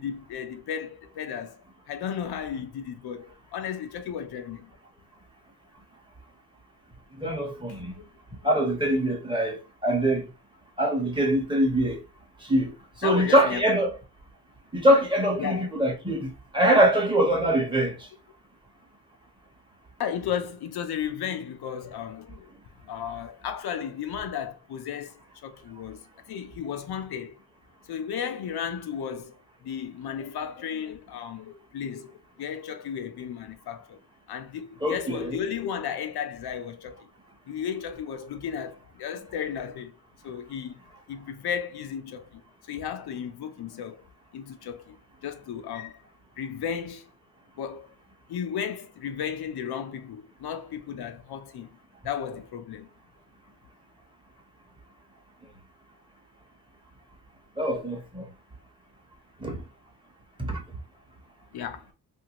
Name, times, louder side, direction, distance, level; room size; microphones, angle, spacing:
voice 1, 0.0-4.7 7.6-8.1 13.0-13.6 15.4-15.7 20.0-22.5 22.8-27.4 27.9-34.0 34.3-37.0 37.5-39.9 40.2-40.8 41.1-42.4 42.7-44.0 44.3-45.0 45.2-46.0 46.4-47.1 47.6-47.9 48.3-51.7 52.0-52.9 61.5-61.9, left 8 dB, 85° left, 0.6 m, -34 dB
voice 2, 7.1-7.9 8.4-10.3 10.8-12.0 12.4-13.9 14.7-18.0 34.8-35.4 57.6-58.3 59.4-59.6 60.4-60.6, right 1 dB, 15° right, 0.8 m, -23 dB
3.0 x 2.6 x 2.9 m
wide cardioid pair, 160°, 37 cm